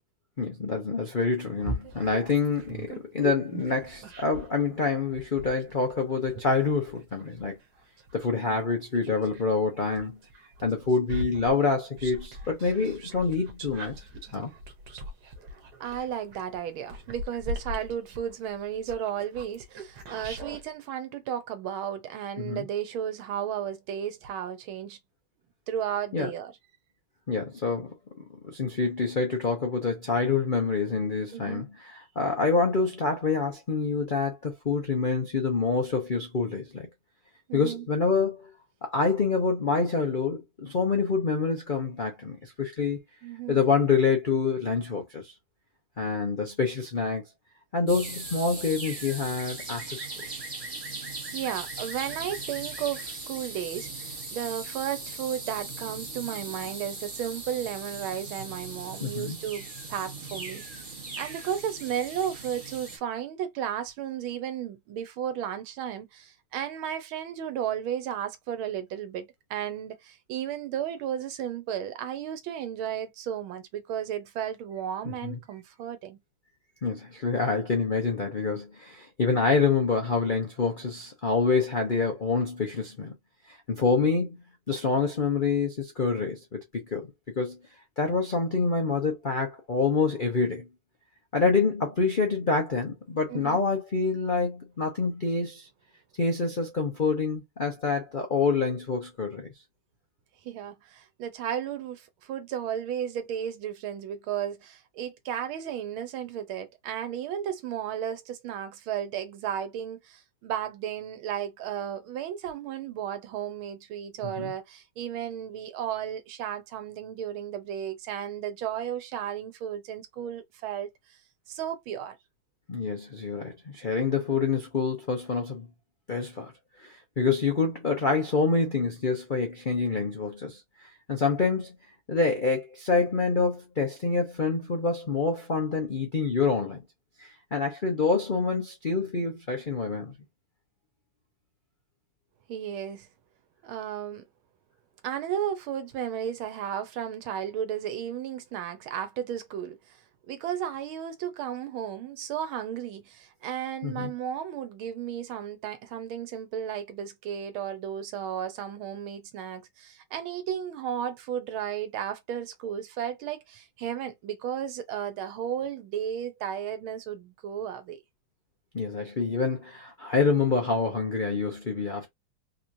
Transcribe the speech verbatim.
Yes, that's that's very true, you know. And I think uh, in the next, uh, I mean, time we should uh, talk about the childhood food memories, like the food habits we developed over time, and the food we loved as a kids, but maybe don't eat too much now. I like that idea because the childhood foods memories are always uh, sweet and fun to talk about, and Hmm. they shows how our taste have changed throughout the Yeah, year. yeah. So since we decided to talk about the childhood memories in this Mm-hmm. time, uh, I want to start by asking you that the food reminds you the most of your school days, like. Because Mm-hmm. whenever I think about my childhood, so many food memories come back to me, especially the Mm-hmm. one related to lunch boxes and the special snacks and those small cravings we had after school. Yeah, when I think of school days, the first food that comes to my mind is the simple lemon rice and my mom used Hmm. to pack for me. And because the smell of it would find the classrooms even before lunchtime, and my friends would always ask for a little bit. And even though it was a simple, I used to enjoy it so much because it felt warm and Hmm. comforting. Yes, actually, I can imagine that because even I remember how lunch boxes always had their own special smell. And for me, the strongest memory is its curd rice with pickle because that was something my mother packed almost every day. And I didn't appreciate it back then, but now I feel like nothing tastes tastes as comforting as that the old lunchbox curd rice. Yeah, the childhood f- foods always the taste difference because it carries an innocent with it, and even the smallest snacks felt exciting back then. Like uh, when someone bought homemade sweets, or Hmm. uh, even we all shared something during the breaks, and the joy of sharing foods in school felt so pure. Yes, yes, you're right. Sharing the food in the schools was one of the best part because you could uh, try so many things just by exchanging lunchboxes. And sometimes the excitement of testing a friend food was more fun than eating your own lunch. And actually, those moments still feel fresh in my memory. Yes. Um, Another food memories I have from childhood is the evening snacks after the school. Because I used to come home so hungry, and my Hmm. mom would give me some something simple like a biscuit or dosa or some homemade snacks. And eating hot food right after school felt like heaven because uh, the whole day tiredness would go away. Yes, actually, even I remember how hungry I used to be after.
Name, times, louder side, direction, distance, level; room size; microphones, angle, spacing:
voice 1, 0.4-7.5 8.1-10.2 10.6-14.0 14.3-14.5 22.4-22.6 26.1-26.3 27.3-27.9 28.4-36.9 37.5-38.5 38.8-43.0 43.5-45.3 46.0-47.2 47.7-50.1 59.0-59.4 75.1-75.4 76.8-83.2 83.7-84.4 84.7-87.1 87.4-87.6 88.0-90.7 91.3-95.7 96.2-99.5 114.2-114.5 122.7-125.7 126.1-126.5 126.8-131.8 132.1-136.8 137.2-140.1 153.8-154.1 168.7-172.1, left 4 dB, 70° left, 0.4 m, -27 dB
sound 1, 1.6-4.6 5.1-9.5 10.0-20.6, right 1 dB, 55° right, 1.5 m, -40 dB
voice 2, 15.8-25.0 25.7-26.5 31.3-31.6 37.5-37.8 43.2-43.6 51.3-76.2 93.3-93.6 100.4-120.9 121.5-122.2 142.5-143.1 143.6-144.2 145.0-150.0 150.3-168.0, right 9 dB, 80° right, 1.6 m, -34 dB
sound 2, 47.9-63.0, right 3 dB, 25° right, 0.8 m, -39 dB
3.9 x 3.0 x 2.6 m
omnidirectional pair, 2.3 m